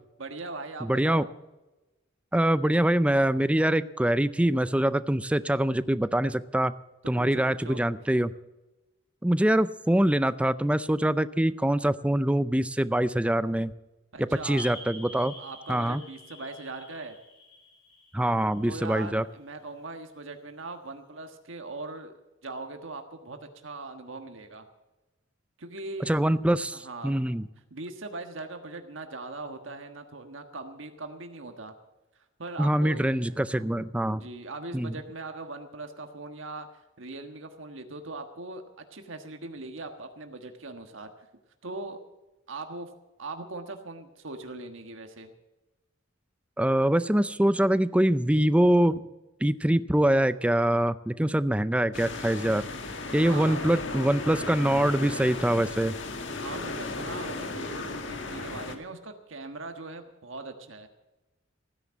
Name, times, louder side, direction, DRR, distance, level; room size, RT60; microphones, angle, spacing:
voice 1, 0.2-1.3 7.2-7.8 14.1-14.8 15.4-17.2 18.6-22.1 22.4-24.7 25.6-26.1 26.7-27.2 27.7-31.7 32.4-33.7 34.1-36.7 37.0-38.6 38.9-41.3 41.6-42.0 42.5-42.9 43.2-45.3 48.9-49.0 53.2-53.8 56.4-60.9, right 3 dB, 75° right, 6 dB, 1.5 m, -40 dB
voice 2, 0.8-1.2 2.3-6.7 7.1-8.3 9.2-13.7 14.2-15.3 15.7-16.0 18.1-19.2 26.0-27.5 32.6-34.2 34.7-34.9 46.6-49.0 49.4-52.7 53.1-55.9, right 1 dB, 5° right, 14 dB, 0.5 m, -24 dB
sound 1, 14.6-19.0, left 1 dB, 90° left, 6.1 m, -45 dB
sound 2, 51.9-58.8, left 3 dB, 65° left, 1.8 m, -35 dB
16.0 x 10.0 x 7.3 m, 1.0 s
head